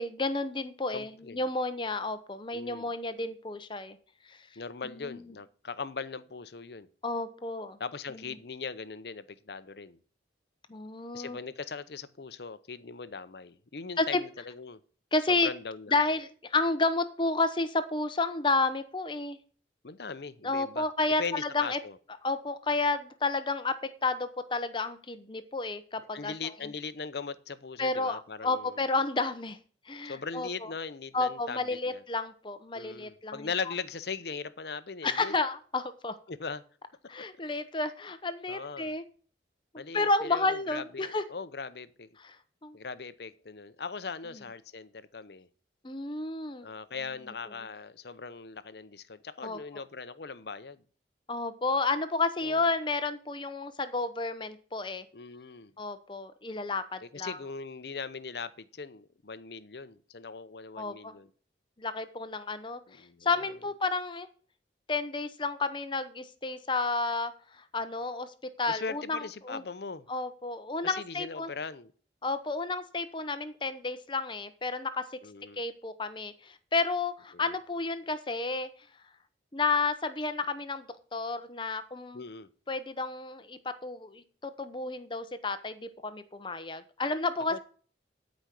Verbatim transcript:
Eh, gano'n din po, eh, Complain. pneumonia, opo, may Hmm. pneumonia din po siya, eh. Normal 'yun, Hmm. na kakambal ng puso 'yun. Opo, Tapos ang hmm. kidney niya gano'n din apektado rin. Kasi Hmm. 'pag nagkasakit ka sa puso, kidney mo damay, 'yun yung Kasi time na talagang kasi sobrang down na ka. dahil ang gamot po kasi sa puso ang dami po, eh. Madami, iba-iba, Opo, kaya depende sa talagang ep kaso. opo, kaya talagang apektado po talaga ang kidney po, eh, kapag Ang ano, lilit ang eh. liliit ng gamot sa puso 'di ba, Pero parang opo, pero ang dami. Sobrang liit Opo, 'no, yung liit ng opo, tablet niya. maliliit lang po, maliliit Mm, lang 'pag yung nalaglag gamot. sa sahig ang hirap hanapin, eh, ang liit, Opo. 'di ba? Liit na ang liit, Oo, eh. Pero maliit ang pero mahal nun. grabe oo, grabe epek Oh. grabe epekto nun. Ako sa ano, sa Hmm. heart center kami. Hmm, Ah, kaya hmm, nakaka po. sobrang laki ng discount, 'tsaka nung Opo. inoperahan ako walang bayad. Opo, ano po kasi Oo. 'yun, meron po yung sa government po, eh. Mm. Opo, ilalakad Eh, kasi lang. kung hindi namin nilapit 'yun, one million, saan ako kukuha ng one Opo, million? laki po ng ano, Hmm, sa'min po oo. parang ten days lang kami nag-stay sa ano, ospital. Masuwerte pa rin Unang si u papa mo, opo, kasi unang 'di siya stay po naoperahan. opo, unang stay po namin ten days lang, eh, pero naka sixty Mm. K po kami. Pero ano Mm. po 'yun kasi, nasabihan na kami ng doktor na kung Mm. puwede daw ipatu tutubuhin daw si tatay, 'di po kami pumayag. Alam na po kas Bakit?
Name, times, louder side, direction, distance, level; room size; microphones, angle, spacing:
voice 1, 0.0-4.0 4.3-4.4 4.8-5.3 7.0-7.8 10.7-11.4 14.0-14.2 15.1-15.5 15.9-19.4 20.4-21.2 21.5-21.8 22.2-23.7 24.0-26.3 27.8-29.6 29.9-30.7 31.1-33.5 35.0-36.1 37.1-39.0 39.9-41.2 42.2-42.4 42.6-42.8 45.8-46.7 49.4-49.6 51.3-55.0 55.8-57.4 60.8-61.2 61.8-62.8 63.2-64.3 64.9-67.3 67.7-68.3 68.6-69.2 69.4-69.6 70.1-71.5 72.2-75.0 75.6-78.7 79.5-80.9 81.1-82.2 82.7-87.6, left 3 dB, 25° left, 0.8 m, -31 dB
voice 2, 0.9-1.4 2.5-2.9 4.5-6.9 7.8-10.0 11.1-14.8 15.3-16.0 19.8-20.9 21.2-22.0 26.1-28.8 30.0-32.0 32.7-35.3 36.3-36.6 38.5-38.9 39.8-42.1 42.7-45.5 46.6-50.8 52.4-52.7 55.1-55.7 57.0-61.3 62.9-63.5 68.7-70.1 70.8-71.9 75.2-75.6 77.3-77.5 82.1-82.5 87.4-87.6, left 5 dB, 65° left, 0.7 m, -40 dB
13.0 x 5.2 x 6.0 m
head